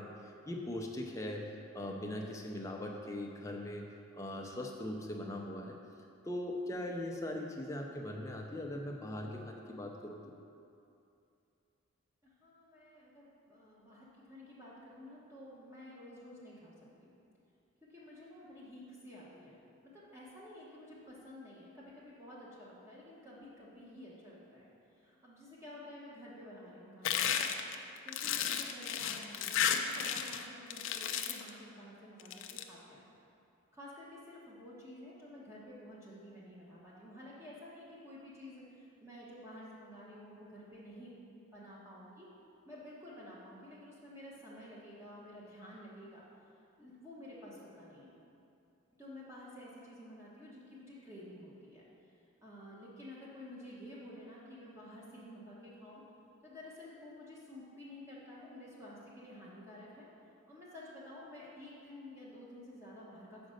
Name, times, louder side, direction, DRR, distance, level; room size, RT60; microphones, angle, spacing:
voice 1, 0.0-3.9 4.1-5.8 6.2-10.3, left 1 dB, 15° left, 0 dB, 0.5 m, -40 dB
voice 2, 12.2-16.7 17.0-17.1 17.8-19.5 19.8-27.5 27.9-33.1 33.7-42.3 42.6-46.2 46.8-48.1 49.0-51.8 52.4-56.0 56.4-60.1 60.5-63.5, left 1 dB, 15° right, -7 dB, 1.1 m, -51 dB
sound 1, 27.1-30.4 30.7-31.5 32.2-32.6, left 8 dB, 65° left, 0.4 m, -33 dB
5.1 x 5.1 x 6.4 m, 2.6 s
head